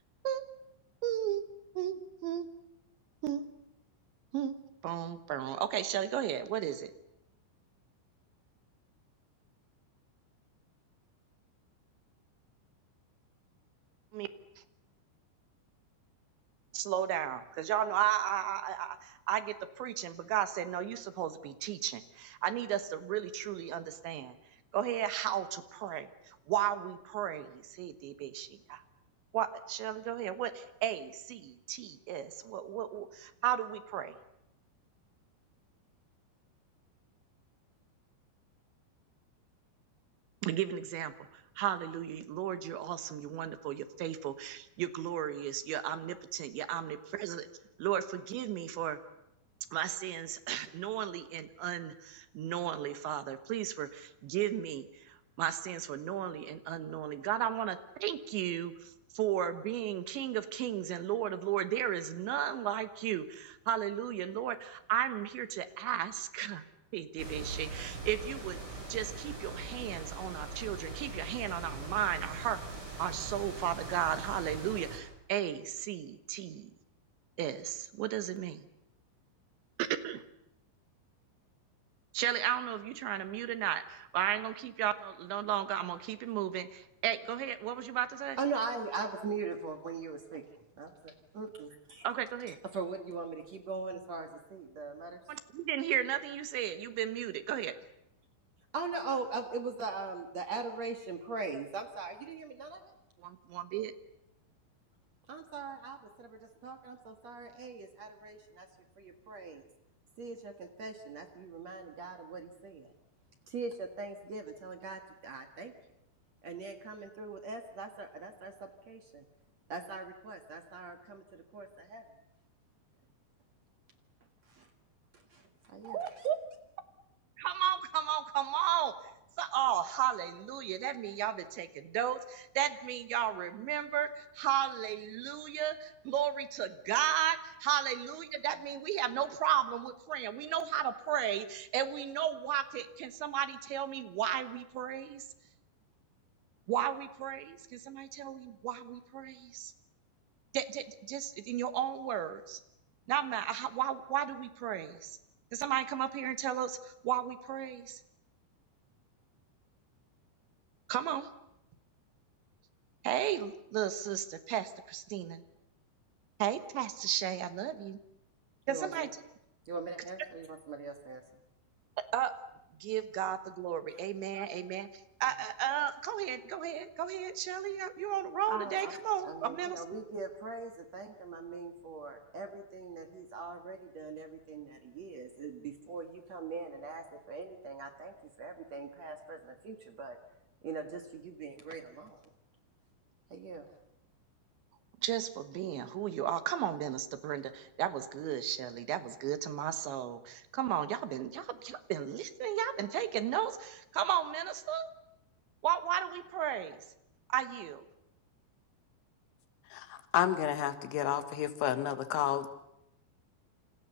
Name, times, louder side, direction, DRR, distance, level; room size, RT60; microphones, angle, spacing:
voice 1, 1.0-1.5 1.8-2.5 3.2-3.5 4.3-4.6 4.8-6.9 14.1-14.3 16.7-24.3 24.7-26.1 26.5-28.8 29.3-34.1 40.4-41.1 41.6-47.5 47.8-49.0 49.7-58.7 59.2-66.7 66.9-68.6 68.9-72.6 73.0-76.7 77.4-78.6 79.8-80.2 82.1-88.4 92.0-92.6 95.3-97.7 103.2-103.9 125.9-126.4 127.4-128.9 129.4-145.2 146.7-149.7 150.5-152.6 153.1-155.1 155.5-158.0 160.9-161.3 163.0-165.4 166.4-168.0 168.7-169.1 172.1-172.3 172.8-174.9 175.2-179.8 195.0-204.9 205.6-206.8 207.3-207.8, right 11 dB, 75° right, 11 dB, 3.6 m, -34 dB
sound 1, 67.2-75.0, right 3 dB, 30° right, 7.6 m, -42 dB
voice 2, 88.4-90.4 90.7-92.1 92.5-95.2 98.7-102.9 105.3-108.7 109.0-109.6 110.2-112.9 113.5-115.7 116.4-119.2 119.7-122.1 124.5-124.7 125.3-126.3 168.7-169.1 169.7-171.2 173.9-174.0 178.5-179.0 179.2-190.2 190.6-192.2 193.3-193.7, right 4 dB, 50° right, 6 dB, 2.2 m, -41 dB
voice 3, 209.7-212.5, left 11 dB, 80° left, 11 dB, 3.8 m, -31 dB
28.0 x 28.0 x 7.0 m, 0.82 s
omnidirectional pair, 5.3 m